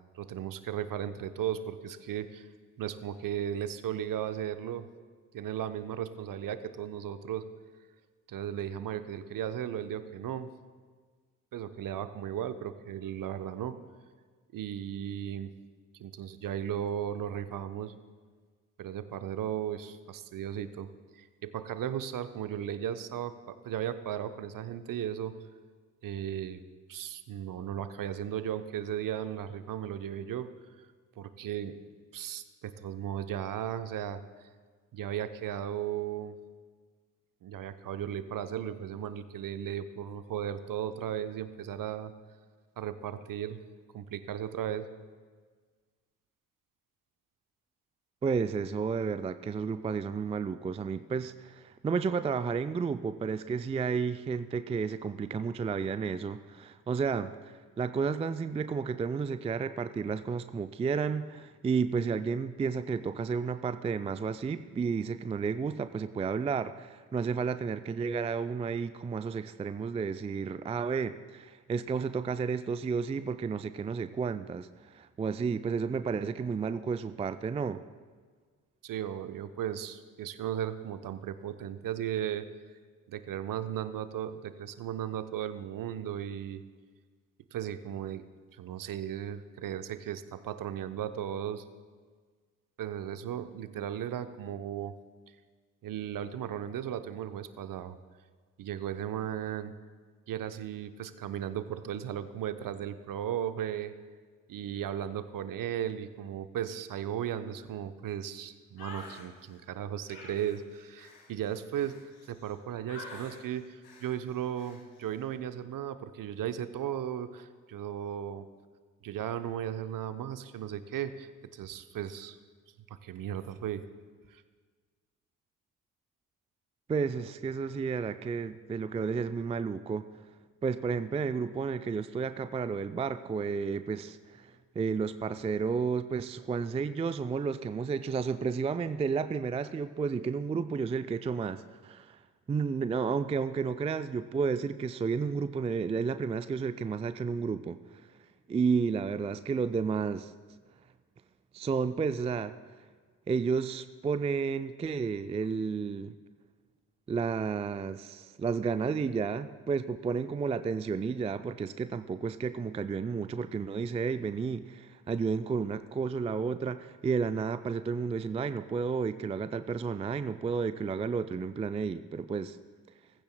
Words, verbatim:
lo tenemos que rifar entre todos porque es que no es como que él esté obligado a hacerlo, tiene la misma responsabilidad que todos nosotros. Entonces le dije a Mario que si él quería hacerlo, él dijo que no, pues o que le daba como igual, pero que él, la verdad no. Y que entonces ya ahí lo, lo rifamos, pero ese parcero es fastidiosito. Y para acabar de ajustar, como yo le ya estaba, ya había cuadrado con esa gente y eso, eh, pues no, no lo acabé haciendo yo, aunque ese día en la rifa me lo llevé yo, porque pues, de todos modos ya, o sea, ya había quedado, ya había quedado yo ley para hacerlo, y fue ese man el que le, le dio por joder todo otra vez y empezar a, a repartir, complicarse otra vez. Pues eso de verdad que esos grupos así son muy malucos. A mí pues no me choca trabajar en grupo, pero es que sí hay gente que se complica mucho la vida en eso. O sea, la cosa es tan simple como que todo el mundo se quiera repartir las cosas como quieran y pues si alguien piensa que le toca hacer una parte de más o así y dice que no le gusta, pues se puede hablar. No hace falta tener que llegar a uno ahí como a esos extremos de decir, ah, ve, es que a usted toca hacer esto sí o sí porque no sé qué, no sé cuántas. O así, pues eso me parece que muy maluco de su parte, ¿no? Sí, obvio, pues es que uno ser como tan prepotente así de, de querer mandando a todo, de querer estar mandando a todo el mundo y, y pues sí, como de, yo no sé, creerse que está patroneando a todos. Pues eso literal era como el- la última reunión de eso la tuvimos el jueves pasado y llegó ese man y era así pues caminando por todo el salón como detrás del profe y hablando con él y como pues ahí obviando es como pues mano, ¿quién, quién carajos te crees? Y ya después se paró por allá y dice, no, es que yo hoy solo, yo hoy no vine a hacer nada porque yo ya hice todo, yo, yo ya no voy a hacer nada más, que yo no sé qué. Entonces, pues, ¿para qué mierda fue? Pues es que eso sí era que de lo que vos decías es muy maluco. Pues por ejemplo en el grupo en el que yo estoy acá para lo del barco, eh, pues eh, los parceros, pues Juanse y yo somos los que hemos hecho, o sea, sorpresivamente es la primera vez que yo puedo decir que en un grupo yo soy el que he hecho más. Mm, no, aunque, aunque no creas, yo puedo decir que soy en un grupo, en el- es la primera vez que yo soy el que más ha hecho en un grupo. Y la verdad es que los demás son, pues, o sea, ellos ponen que el las, las ganas y ya, pues po- ponen como la atención y ya, porque es que tampoco es que como que ayuden mucho, porque uno dice, hey, vení, ayuden con una cosa o la otra, y de la nada aparece todo el mundo diciendo, ay, no puedo hoy que lo haga tal persona, ay, no puedo hoy que lo haga el otro, y no en plan, hey, pero pues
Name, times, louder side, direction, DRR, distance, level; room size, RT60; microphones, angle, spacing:
voice 1, 0.1-2.5 2.8-4.9 5.3-7.4 8.3-10.5 11.5-13.8 14.5-15.5 16.0-17.9 18.8-20.9 21.1-25.3 26.0-26.6 26.9-30.5 31.2-31.8 32.1-34.2 34.9-36.4 37.4-42.1 42.8-43.6 43.9-44.9 78.8-82.5 83.1-86.6 87.5-88.2 88.5-91.6 92.8-95.0 95.8-98.0 98.6-99.7 100.3-103.9 104.5-112.0 112.3-118.4 119.0-122.4 123.0-123.8 124.3-124.4, right 10 dB, 50° right, 11 dB, 0.8 m, -36 dB
voice 2, 48.2-77.8 126.9-130.0 130.6-142.2 142.5-147.8 148.5-150.3 151.5-152.5 153.3-156.2 157.1-172.6, right 5 dB, 15° right, 12 dB, 0.4 m, -32 dB
sound 1, 108.8-109.3 110.1-112.5 112.9-113.4 113.8-114.2 114.6-114.8, left 2 dB, 80° left, 1.6 m, -47 dB
18.5 x 15.0 x 2.2 m, 1.5 s
figure-of-eight pair, 40°, 43 cm